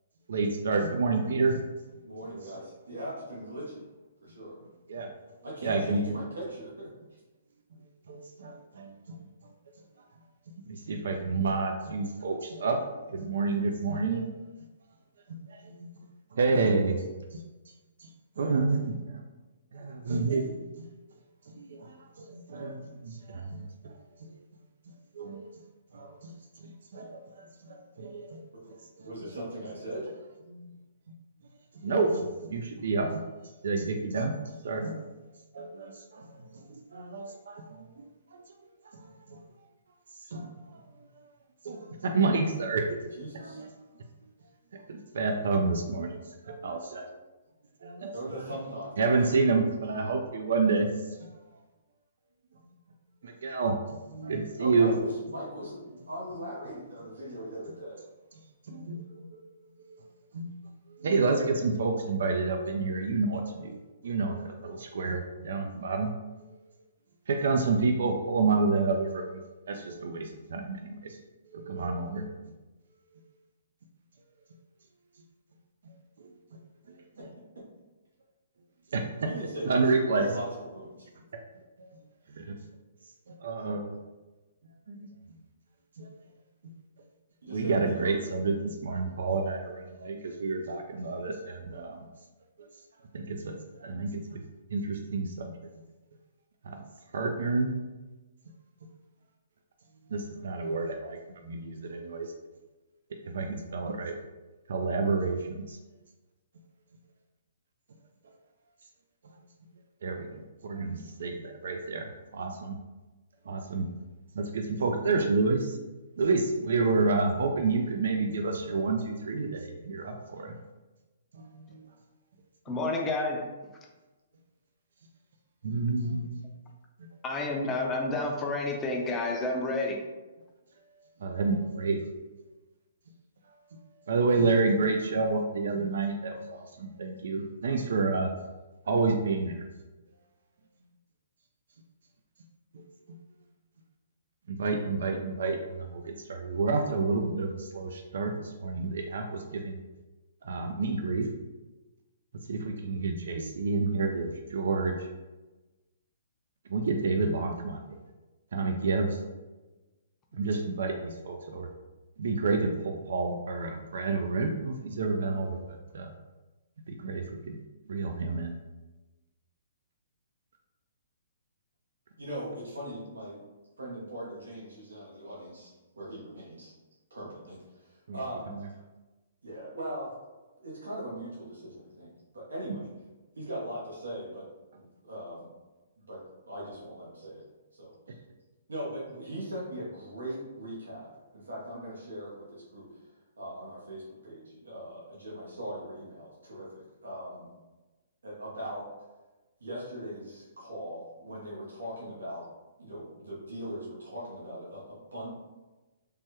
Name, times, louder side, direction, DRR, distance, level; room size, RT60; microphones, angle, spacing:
voice 1, 0.3-1.6 2.6-2.7 4.9-5.1 5.6-6.0 8.1-9.2 10.7-12.8 13.1-14.3 15.3-16.0 16.3-17.0 17.3-17.4 18.0-18.1 18.4-18.9 19.8-20.6 21.5-23.9 24.2-24.3 25.1-25.4 25.9-28.4 28.7-29.3 30.5-30.7 31.8-33.2 33.6-35.0 35.5-38.1 38.9-39.4 40.3-40.8 41.6-43.7 44.7-47.1 47.8-48.1 49.0-50.9 53.2-55.0 58.9-59.0 59.9-60.0 60.3-60.5 60.9-63.8 64.0-66.1 67.3-69.4 69.7-71.2 71.5-72.3 78.9-79.3 79.6-80.3 81.8-81.9 82.3-82.6 83.4-83.9 84.9-85.1 86.0-86.2 87.5-92.1 92.6-92.7 93.1-94.4 94.7-95.5 96.6-96.8 97.1-97.7 100.1-102.3 103.2-104.1 104.7-105.8 110.0-112.8 113.5-113.9 114.4-115.8 116.2-120.5 121.3-121.9 125.6-126.3 131.2-132.0 134.1-138.3 138.9-139.5 142.7-142.8 144.5-149.8 150.4-151.3 152.5-155.1 156.7-157.8 158.5-159.2 160.3-161.7 162.2-166.1 166.9-167.6 167.9-168.6 178.1-178.2, right 3 dB, 70° right, 4 dB, 0.3 m, -29 dB
voice 2, 2.0-3.9 4.2-4.6 5.4-6.9 28.5-28.6 29.0-30.1 43.2-43.6 48.1-49.3 54.6-58.0 79.3-81.1 87.4-88.5 172.2-173.4 173.8-176.7 177.1-178.6 179.4-180.2 180.6-182.9 183.4-184.5 184.7-185.5 186.0-187.4 187.7-188.2 188.7-191.1 191.3-193.0 193.4-197.5 198.2-198.9 199.6-202.5 202.8-205.3, right 1 dB, 90° right, -6 dB, 0.8 m, -40 dB
voice 3, 122.7-123.4 127.2-130.0, left 2 dB, 20° left, 1 dB, 0.5 m, -30 dB
3.2 x 2.2 x 2.9 m, 1.1 s
hypercardioid pair, 140°, 0 cm